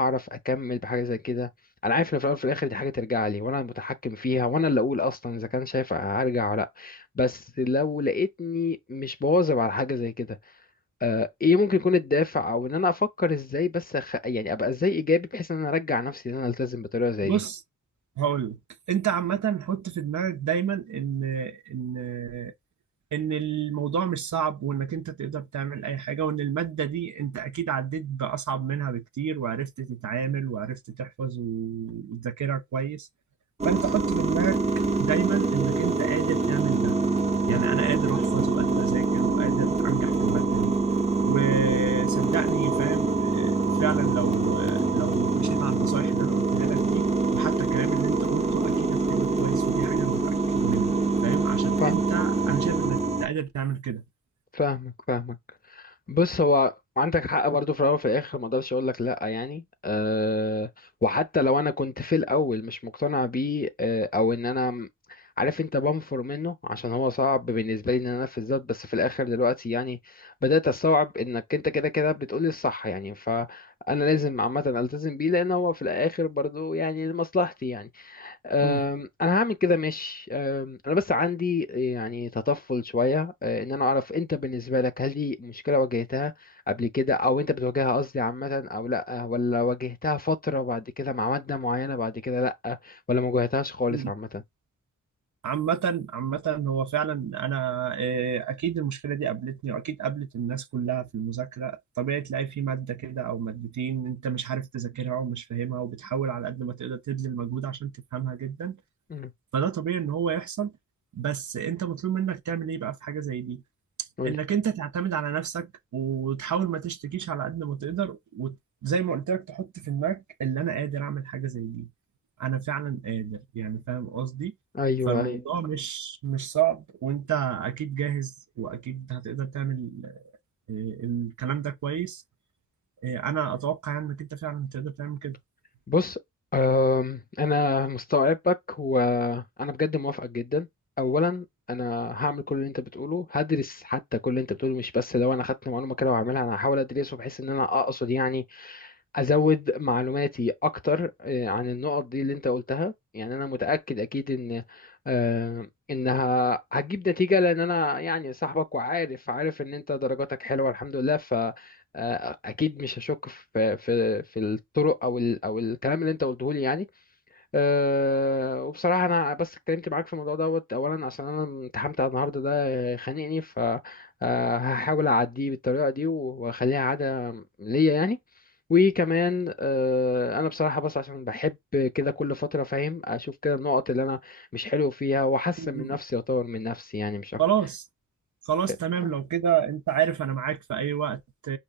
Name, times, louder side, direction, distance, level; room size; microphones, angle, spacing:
voice 1, 0.0-1.5 1.8-10.4 11.0-17.4 37.5-37.7 51.8-51.9 54.5-55.4 55.7-60.7 61.0-64.9 65.4-86.3 86.7-94.4 109.1-109.3 114.2-114.4 124.7-125.4 135.9-136.2 136.5-140.7 141.0-166.9 167.5-178.2 178.7-187.4, left 3 dB, 30° left, 0.6 m, -26 dB
voice 2, 17.2-17.6 18.2-18.6 18.9-22.5 23.1-33.1 33.6-34.6 35.0-37.0 37.5-40.8 41.2-47.1 47.3-54.0 78.6-78.8 93.9-94.1 95.4-108.8 109.5-110.7 111.1-113.6 114.2-118.5 118.8-121.9 122.4-124.5 125.1-130.2 130.7-132.2 133.0-135.4 185.6-186.0 187.4-187.8 188.5-191.6, right 8 dB, 65° right, 0.6 m, -29 dB
sound 1, 33.6-53.3, right 3 dB, 20° right, 0.7 m, -25 dB
5.4 x 2.7 x 2.3 m
cardioid pair, 65°, 31 cm